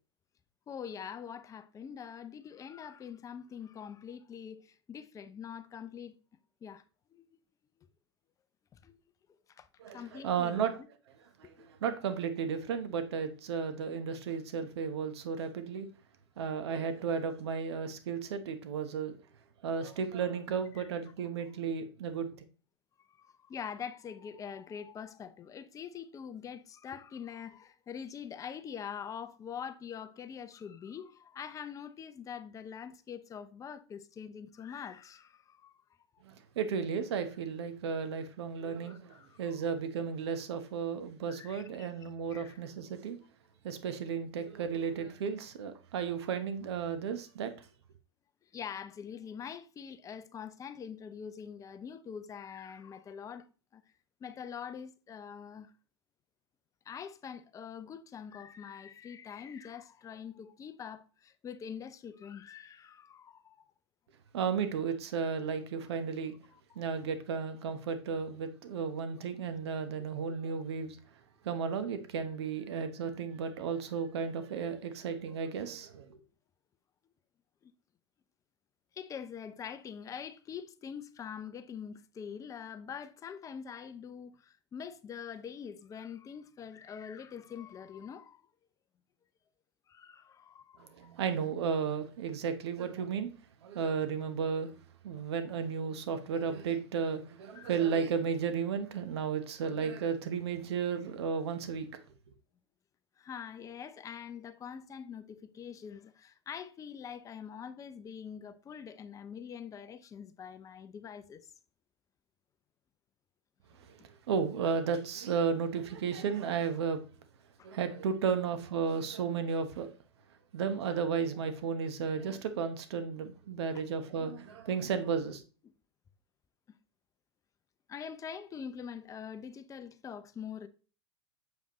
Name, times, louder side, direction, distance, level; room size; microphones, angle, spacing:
voice 1, 0.7-6.1 6.6-6.8 7.1-7.2 8.8-9.0 9.6-9.7 9.9-10.7 11.4-11.7 20.8-20.9 23.0-35.7 38.8-39.6 41.3-42.6 48.4-53.8 54.2-55.7 56.9-63.6 66.5-66.8 69.1-69.2 70.3-70.5 77.6-77.7 78.9-88.5 89.9-91.1 95.5-95.6 97.5-97.7 103.2-111.5 113.7-113.8 117.6-117.7 123.7-123.8 127.9-130.7, left 7 dB, 25° left, 0.6 m, -44 dB
voice 2, 9.8-10.7 11.4-11.5 11.8-15.9 16.4-19.1 19.6-22.3 36.2-43.2 43.6-47.5 64.3-66.3 66.8-71.0 71.4-76.2 90.8-93.3 93.6-94.7 95.0-101.9 113.9-117.0 117.6-119.9 120.5-125.4, right 6 dB, 70° right, 1.0 m, -34 dB
7.3 x 5.1 x 3.0 m
hypercardioid pair, 105°, 14 cm